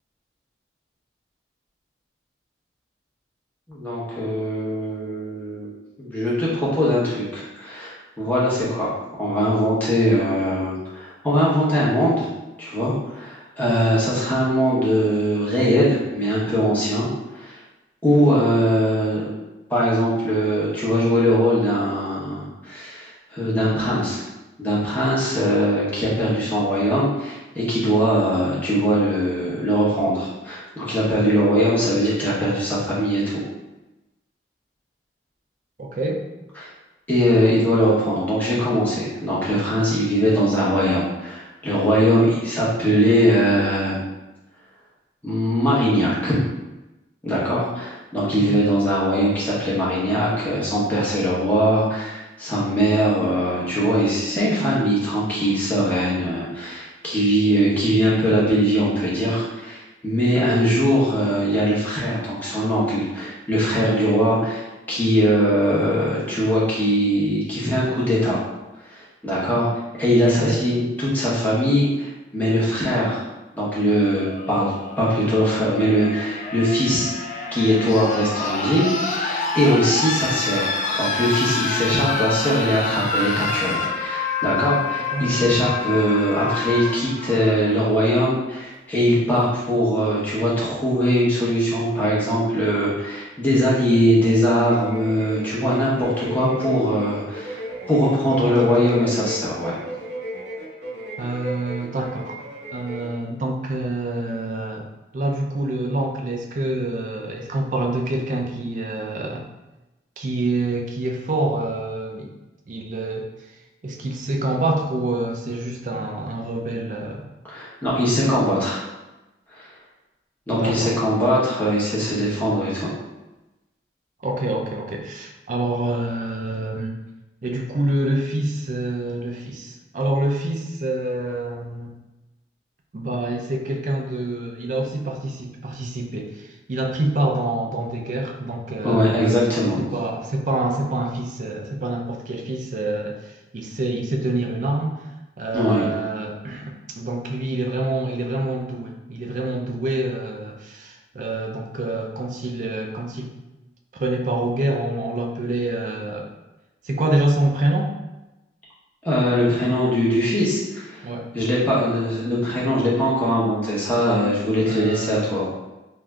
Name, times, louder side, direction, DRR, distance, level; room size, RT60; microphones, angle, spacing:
voice 1, 3.7-5.7 6.0-12.3 12.6-17.1 17.3-17.6 18.0-19.3 19.7-24.2 24.6-33.4 36.6-36.7 37.1-44.0 45.2-46.4 47.2-68.4 68.8-69.7 70.0-73.2 73.5-77.1 77.5-97.6 97.9-99.7 115.9-116.0 117.5-118.8 119.5-119.6 120.5-122.9 138.8-139.8 145.5-145.8 159.0-161.0 161.3-165.5, equal, 10° left, -8 dB, 0.8 m, -21 dB
voice 2, 35.8-36.3 48.3-48.6 70.4-70.6 85.0-85.3 98.3-98.8 101.2-102.4 102.7-104.9 105.1-109.5 110.2-112.3 112.7-113.3 113.8-117.3 120.5-120.9 124.2-126.9 127.4-131.9 132.9-139.3 139.8-145.0 145.4-153.3 154.0-156.3 156.8-157.9 161.0-161.3 164.7-165.2, right 2 dB, 45° right, 2 dB, 0.4 m, -26 dB
sound 1, 74.1-88.1 89.3-89.4, left 4 dB, 45° left, 0.3 m, -27 dB
sound 2, 94.6-103.2, equal, 80° right, 0.7 m, -35 dB
3.4 x 2.6 x 2.2 m, 1.0 s
head